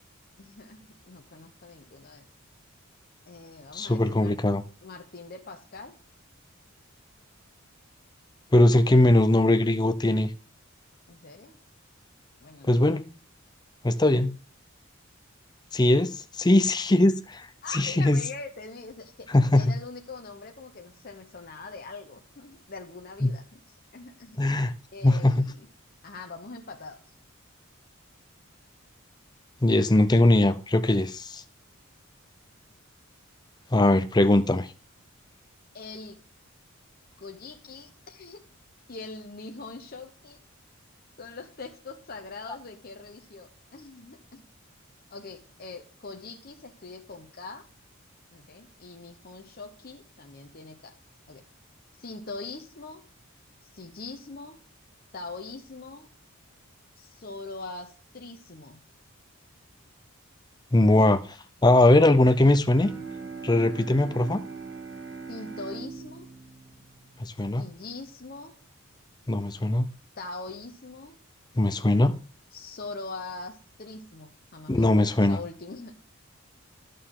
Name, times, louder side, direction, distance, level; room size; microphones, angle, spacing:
voice 1, 0.4-2.3 3.3-4.4 4.8-5.9 11.1-11.6 12.4-13.0 17.6-23.6 23.9-24.4 24.9-25.7 26.0-27.1 35.7-36.2 37.2-38.4 38.9-40.4 41.2-44.4 45.1-47.7 48.3-51.0 51.3-51.4 52.0-53.0 53.6-54.6 55.1-56.1 57.0-58.8 61.0-61.1 65.3-66.3 67.6-68.6 70.2-71.2 72.5-76.0, left 3 dB, 45° left, 0.9 m, -42 dB
voice 2, 3.7-4.6 8.5-10.3 12.7-13.0 13.8-14.3 15.7-18.2 19.3-19.7 23.2-23.3 24.4-24.7 25.0-25.5 29.6-31.4 33.7-34.7 60.7-61.2 61.6-62.9 63.4-64.4 67.2-67.6 69.3-69.9 71.6-72.1 74.7-75.4, left 1 dB, 20° left, 0.6 m, -20 dB
Bowed string instrument, 62.7-68.2, right 4 dB, 60° right, 1.8 m, -41 dB
11.0 x 6.7 x 3.8 m
head